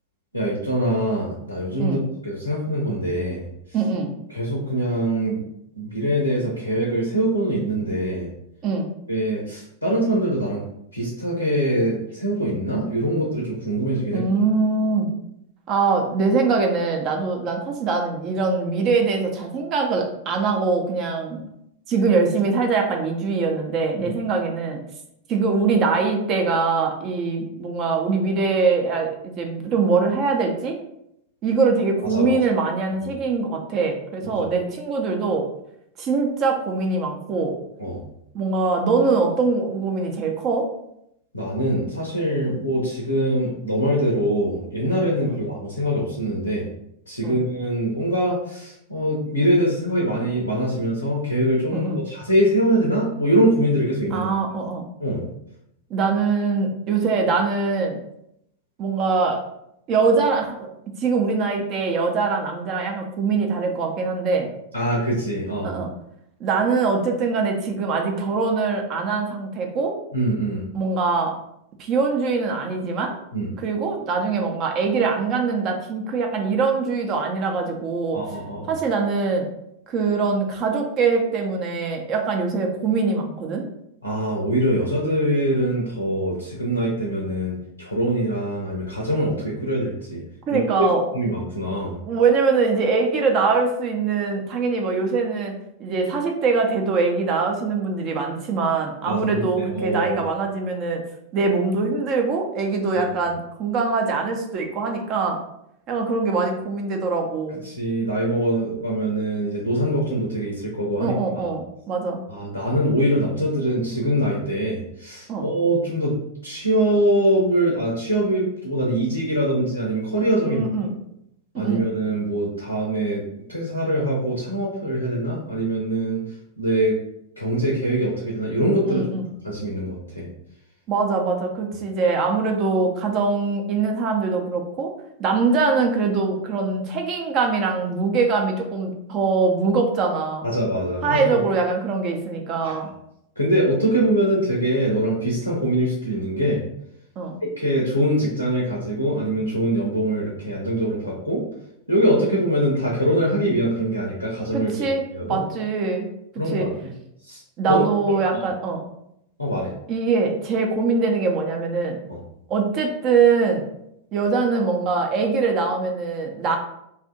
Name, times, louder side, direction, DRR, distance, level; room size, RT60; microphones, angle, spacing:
voice 1, 0.3-3.5 4.3-5.4 5.8-8.3 9.1-10.6 10.9-14.2 24.1-24.2 32.1-32.4 34.2-34.5 37.8-38.0 41.3-46.7 47.1-54.3 55.0-55.3 64.7-65.8 70.1-70.7 73.3-73.5 78.1-78.7 84.0-90.2 90.5-90.6 91.1-92.0 99.1-100.2 107.6-111.1 112.3-116.1 116.4-120.7 121.6-123.2 123.5-126.2 126.6-126.9 127.4-129.1 129.4-130.3 140.4-141.4 142.6-142.7 143.4-146.6 147.4-151.4 151.9-155.4 156.4-156.7 157.2-157.4 157.7-157.8 158.3-158.4 159.4-159.7 162.1-162.2, right 1 dB, 85° left, -3 dB, 0.6 m, -23 dB
voice 2, 3.7-4.1 8.6-8.9 14.1-15.1 15.7-21.4 21.9-24.8 25.3-30.8 31.4-35.4 36.0-37.5 38.3-40.7 42.4-42.5 45.2-45.4 47.2-47.4 51.7-52.0 54.1-54.9 55.9-58.0 58.8-59.4 59.9-60.7 61.0-64.5 65.6-65.9 66.4-69.9 70.7-71.3 71.8-73.1 73.6-78.2 78.7-79.5 79.9-83.6 90.5-91.0 92.1-95.5 95.8-101.0 101.3-105.4 105.9-107.6 111.0-112.2 115.3-115.4 120.4-121.0 121.5-121.8 128.9-129.3 130.9-134.9 135.2-140.5 141.0-142.9 147.2-147.4 154.5-156.1 156.5-156.7 157.6-158.8 159.9-162.0 162.5-163.6 164.1-166.6, right 4 dB, 35° right, 2 dB, 0.6 m, -23 dB
2.7 x 2.5 x 3.7 m, 0.77 s
figure-of-eight pair, 90°, 0 cm